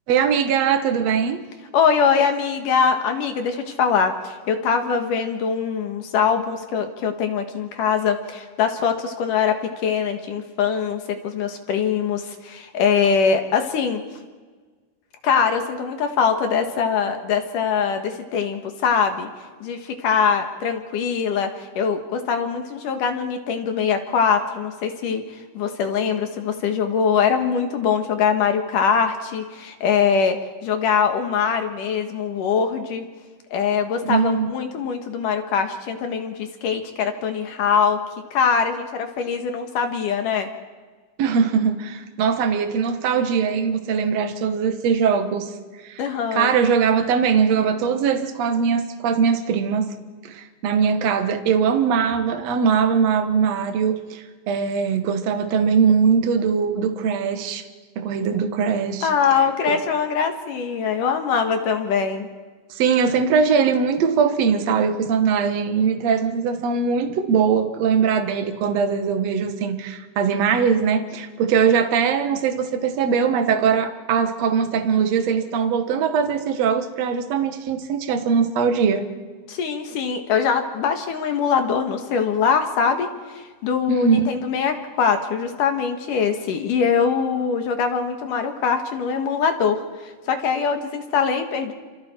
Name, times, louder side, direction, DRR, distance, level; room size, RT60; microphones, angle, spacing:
voice 1, 0.1-1.4 34.0-34.5 41.2-45.5 45.8-46.0 46.3-49.9 50.2-57.6 58.0-59.1 59.7-59.8 62.7-79.1 83.9-84.3, right 6 dB, 55° right, 8 dB, 2.0 m, -21 dB
voice 2, 1.7-9.6 9.8-14.0 15.2-19.3 19.6-25.2 25.5-33.0 33.5-38.0 38.3-40.5 46.0-46.5 59.0-62.3 79.5-91.7, left 6 dB, 60° left, 6 dB, 2.8 m, -22 dB
28.5 x 27.0 x 4.4 m, 1.4 s
omnidirectional pair, 4.6 m